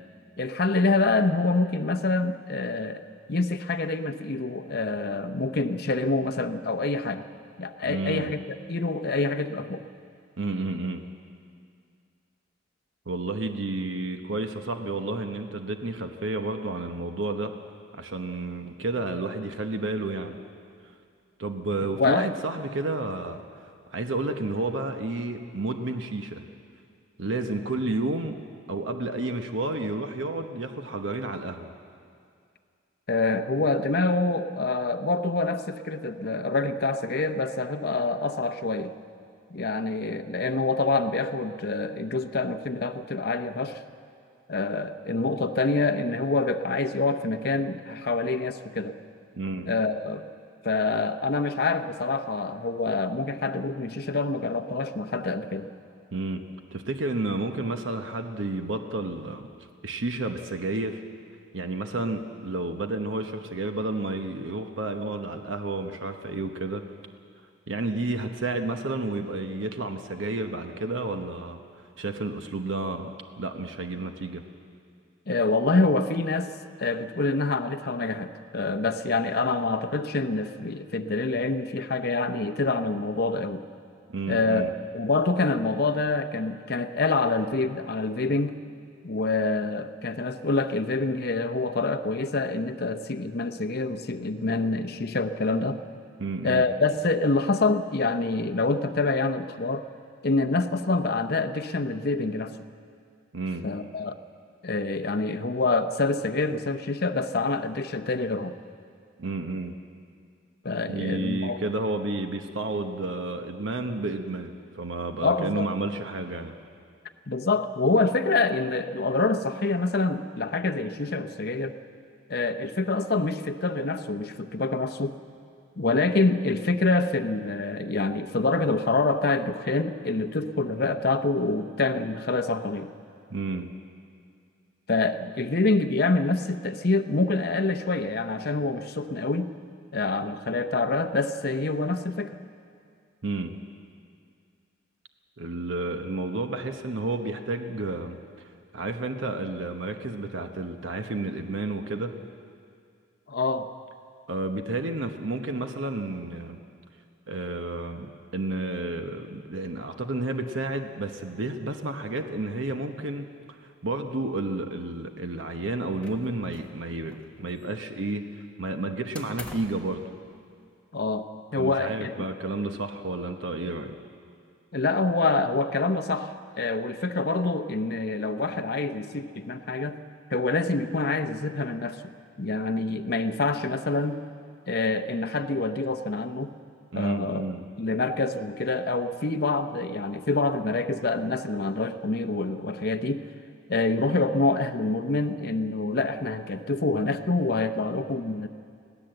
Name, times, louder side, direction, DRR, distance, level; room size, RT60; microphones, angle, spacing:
voice 1, 0.4-7.3 7.6-9.8 22.0-22.3 33.1-38.9 39.5-43.8 44.5-49.0 49.7-50.2 50.6-55.7 75.3-76.5 76.8-83.6 84.3-88.6 89.0-95.8 96.4-99.8 100.2-102.5 103.6-104.2 104.6-108.6 110.6-111.6 115.2-115.7 117.3-121.8 122.3-125.1 125.8-132.9 134.9-139.5 139.9-142.3 153.3-153.7 170.9-172.3 174.7-180.0 180.3-182.0 182.4-184.2 184.7-186.5 186.9-187.4 187.8-193.2 193.7-198.5, left 3 dB, 55° left, 8 dB, 0.8 m, -26 dB
voice 2, 7.8-8.3 10.4-11.0 13.1-17.5 17.9-20.4 21.4-23.4 23.9-26.4 27.2-28.4 28.7-31.7 49.4-49.7 56.1-56.4 56.7-59.5 59.8-61.0 61.5-66.8 67.7-71.6 72.0-74.4 84.1-84.7 96.2-96.7 103.3-103.7 109.2-109.8 110.9-116.5 133.3-133.7 143.2-143.5 145.4-148.2 148.7-152.1 154.3-156.6 157.3-163.6 163.8-170.0 171.6-173.9 186.9-187.6, right 2 dB, 85° right, 6 dB, 1.0 m, -31 dB
sound 1, 166.0-166.8 167.1-168.0 169.1-169.9, left 2 dB, 5° left, 1.3 m, -44 dB
21.0 x 17.0 x 7.8 m, 2.3 s
head